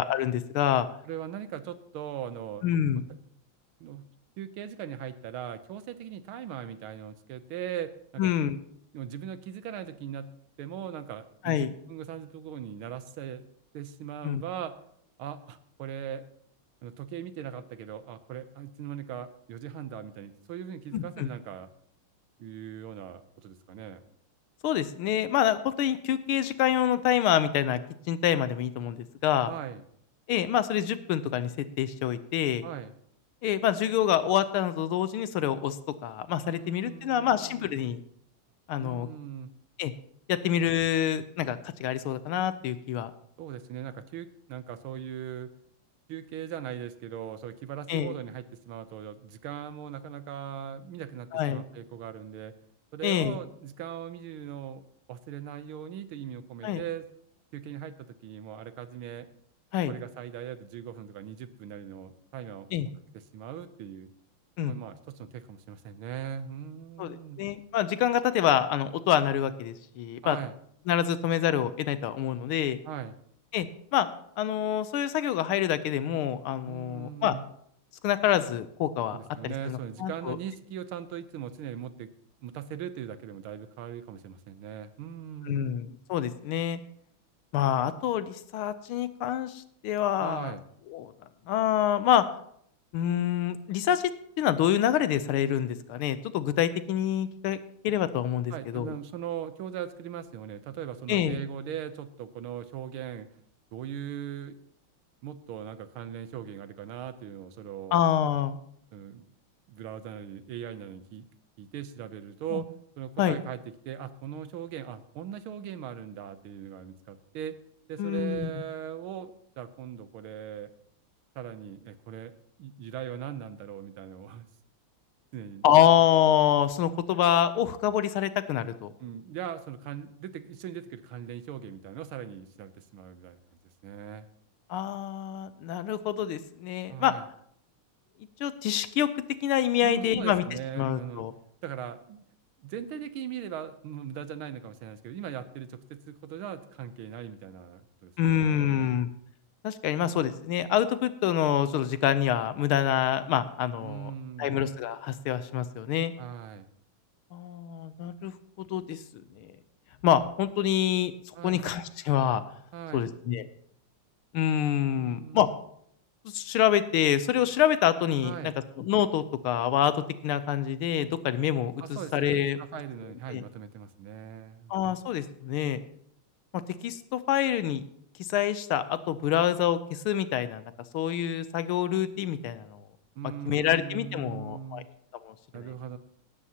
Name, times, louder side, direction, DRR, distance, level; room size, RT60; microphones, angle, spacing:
voice 1, 0.0-0.9 2.6-3.0 8.2-8.6 11.4-11.7 14.2-14.4 20.9-21.3 24.6-27.8 28.1-29.5 30.3-32.6 33.4-35.8 36.0-38.0 38.7-39.1 39.8-39.9 40.3-43.1 47.9-48.1 51.3-51.6 53.0-53.4 56.6-56.8 59.7-59.9 62.7-62.9 64.6-64.7 67.0-70.4 70.9-72.8 73.5-73.7 73.9-74.1 74.4-77.4 78.0-79.2 79.4-80.4 85.5-86.8 87.5-90.6 90.9-91.1 91.5-92.3 92.9-94.1 94.4-97.6 97.8-98.9 101.1-101.4 107.9-108.6 112.5-112.6 113.2-113.4 118.0-118.5 125.6-128.9 134.7-137.1 138.4-139.1 139.4-140.4 140.8-141.3 148.2-149.1 149.6-154.1 154.4-156.1 157.3-159.0 159.4-159.5 160.0-161.1 161.4-162.4 162.9-163.4 164.3-165.5 166.2-170.0 170.2-172.6 173.3-173.4 174.7-175.8 176.5-177.8 178.3-182.8 183.5-184.8 185.2-185.7, left 11 dB, 90° left, 13 dB, 1.6 m, -26 dB
voice 2, 1.1-2.6 3.8-4.1 4.4-8.3 8.9-10.3 10.6-13.4 13.7-14.7 15.2-16.2 16.8-21.7 22.4-24.0 29.5-29.8 32.6-32.9 36.5-37.7 38.8-39.5 43.4-45.5 46.1-52.5 52.9-54.8 55.1-57.0 57.5-59.3 59.9-62.7 63.3-64.1 64.6-67.4 70.2-70.5 72.8-73.2 76.7-77.4 79.1-82.1 82.4-85.7 90.2-90.6 98.5-103.3 103.7-104.6 105.2-108.0 108.9-109.2 109.7-111.3 111.6-112.7 113.0-113.6 113.8-117.6 117.9-120.7 121.3-124.5 125.3-125.6 129.0-133.4 133.8-134.3 136.9-137.2 139.8-141.2 141.6-142.2 142.6-149.1 153.8-154.6 156.2-156.7 161.3-161.6 162.7-163.1 165.0-165.6 168.2-168.6 171.8-174.7 183.1-184.9 185.5-186.0, right 9 dB, 80° right, 12 dB, 1.6 m, -39 dB
16.5 x 12.0 x 2.8 m, 0.69 s
omnidirectional pair, 2.3 m